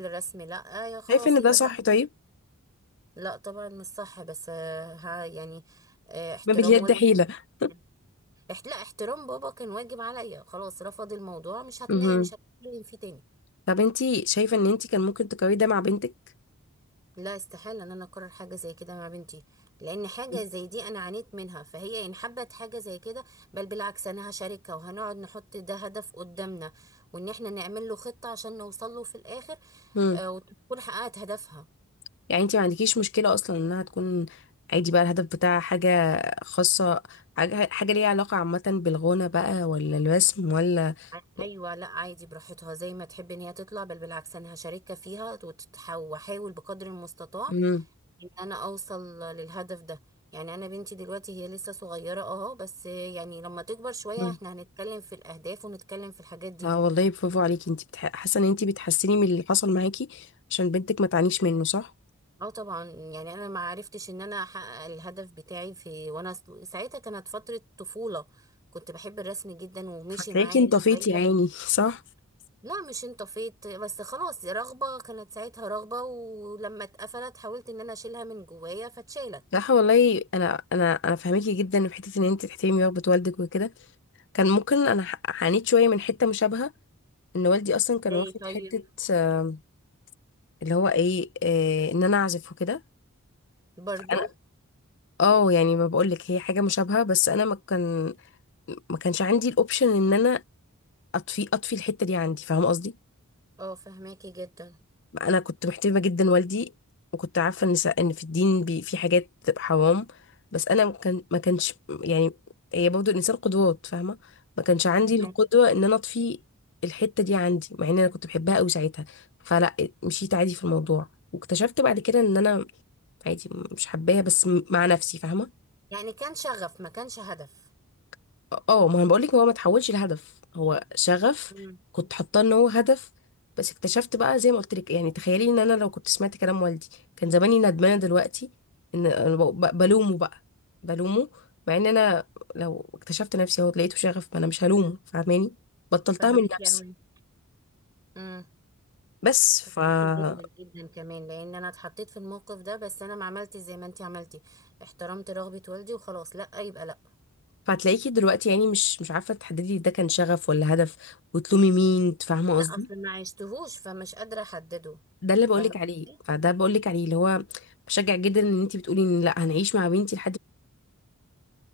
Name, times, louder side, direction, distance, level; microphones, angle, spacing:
voice 1, 0.0-1.7 3.2-7.0 7.7-7.8 8.5-13.2 17.2-19.4 19.8-30.4 30.7-31.7 41.1-47.6 48.2-50.0 50.3-56.7 62.4-68.3 68.7-71.2 72.6-79.4 88.1-88.8 93.8-94.3 103.6-104.8 115.0-115.3 125.9-127.5 131.5-131.8 146.2-146.9 148.1-148.5 149.8-157.0 162.6-165.0 165.6-165.8 166.1-166.2, right 2 dB, 15° right, 4.3 m, -38 dB
voice 2, 1.1-2.1 6.5-7.3 7.6-7.7 11.9-12.3 13.7-16.1 30.0-30.2 32.3-34.3 34.7-37.0 37.4-41.1 47.5-47.8 54.2-54.3 56.6-60.3 60.5-61.9 70.3-72.0 79.5-83.7 84.3-86.7 87.3-88.3 88.7-89.6 90.6-92.8 94.1-94.3 95.2-98.1 98.7-100.4 101.1-102.9 105.1-106.7 107.1-110.1 110.5-112.3 112.7-114.2 114.6-116.4 116.8-119.1 119.5-121.1 121.3-122.7 123.2-125.5 128.5-130.2 130.5-131.5 131.9-133.1 133.6-136.8 137.2-138.5 138.9-140.3 140.8-141.3 141.7-142.2 142.5-145.5 145.9-146.8 149.2-150.4 157.7-162.9 165.2-167.4 167.9-170.4, left 5 dB, 55° left, 0.6 m, -23 dB
head